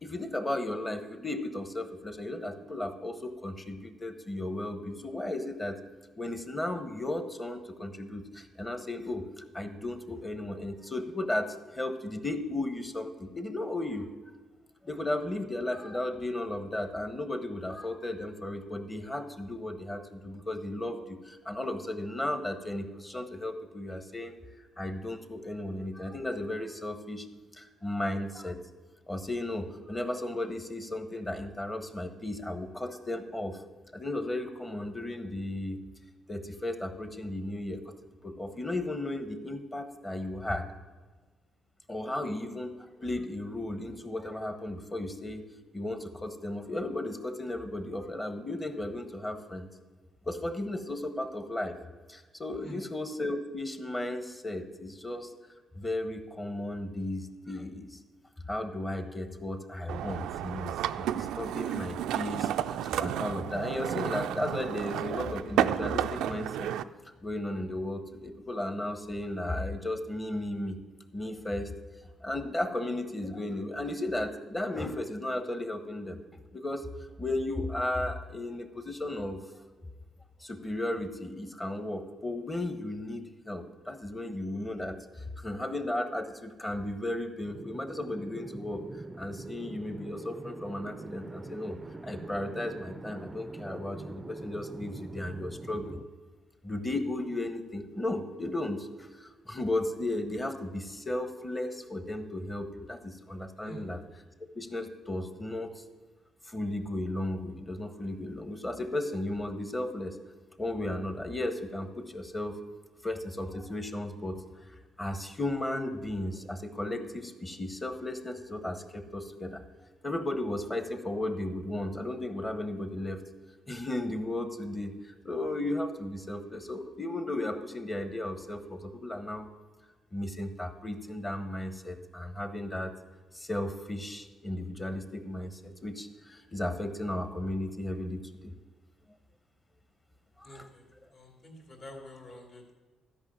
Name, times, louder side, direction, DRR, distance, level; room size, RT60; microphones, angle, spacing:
voice 1, 0.0-5.8 6.2-14.1 14.8-27.3 27.5-28.6 29.1-33.6 33.9-35.8 36.3-37.9 38.2-40.7 41.9-45.4 45.7-49.7 50.3-51.8 52.1-55.3 55.7-58.0 58.5-62.5 62.8-66.7 67.0-70.8 71.1-71.8 72.2-76.2 76.5-79.4 80.4-96.0 96.6-104.0 104.5-105.8 106.4-110.2 110.6-112.6 113.0-119.6 120.0-123.2 123.7-129.5 130.1-132.9 133.3-138.5 140.4-140.7, left 1 dB, 20° left, 9 dB, 1.1 m, -35 dB
sound 1, 59.9-66.8, right 11 dB, 90° right, 0.3 m, -32 dB
sound 2, 87.4-96.1, right 2 dB, 20° right, 0.4 m, -44 dB
voice 2, 140.4-140.8 141.1-142.7, equal, 50° left, 2 dB, 2.8 m, -47 dB
12.5 x 5.4 x 7.5 m, 1.3 s
cardioid pair, 90°, 0 cm